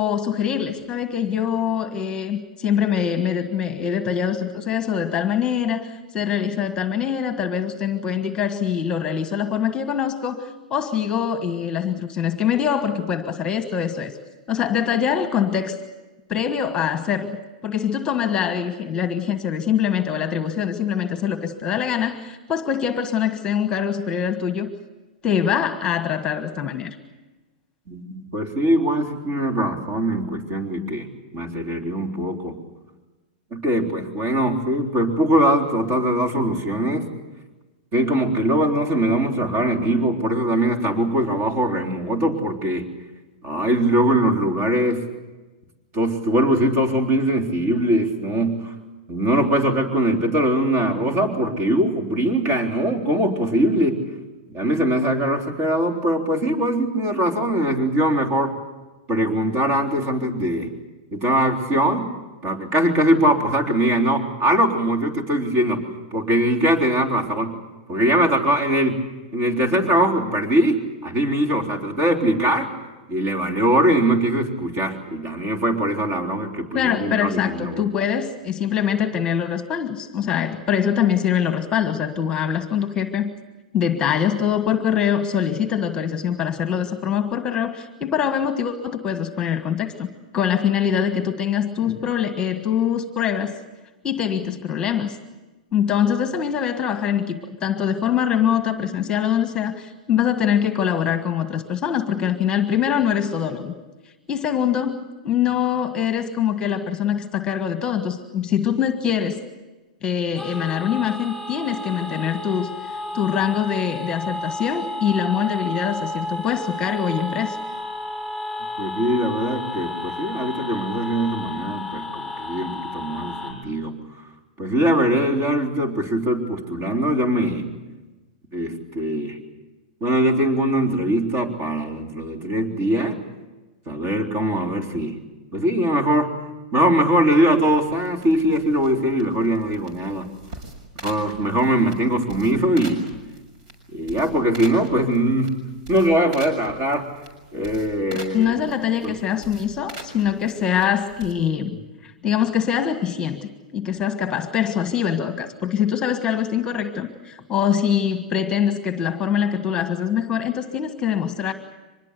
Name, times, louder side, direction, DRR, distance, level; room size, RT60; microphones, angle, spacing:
voice 1, 0.0-14.1 14.5-15.8 16.3-17.4 17.6-24.7 25.2-27.0 76.7-83.3 83.7-90.1 90.3-93.6 94.0-95.2 95.7-103.7 104.3-109.4 110.0-117.6 148.1-161.5, left 8 dB, 20° left, 8 dB, 1.5 m, -23 dB
voice 2, 27.9-31.1 31.3-32.6 33.5-37.1 37.9-42.9 43.4-45.0 45.9-48.7 49.1-54.0 54.5-58.6 59.1-60.7 61.1-62.1 62.4-65.8 66.1-67.6 67.9-69.0 69.3-72.7 73.1-77.8 118.8-124.0 124.6-127.7 128.5-129.4 130.0-133.2 133.9-135.2 135.5-136.4 136.7-140.3 141.0-143.1 143.9-145.6 145.9-147.1 147.5-148.6 149.0-149.2, right 1 dB, 35° right, 4 dB, 3.8 m, -21 dB
sound 1, 110.4-123.5, left 2 dB, ahead, 7.6 m, -32 dB
sound 2, 137.4-151.3, right 2 dB, 55° right, 6.4 m, -43 dB
25.0 x 21.0 x 8.3 m, 1.1 s
hypercardioid pair, 150°, 5 cm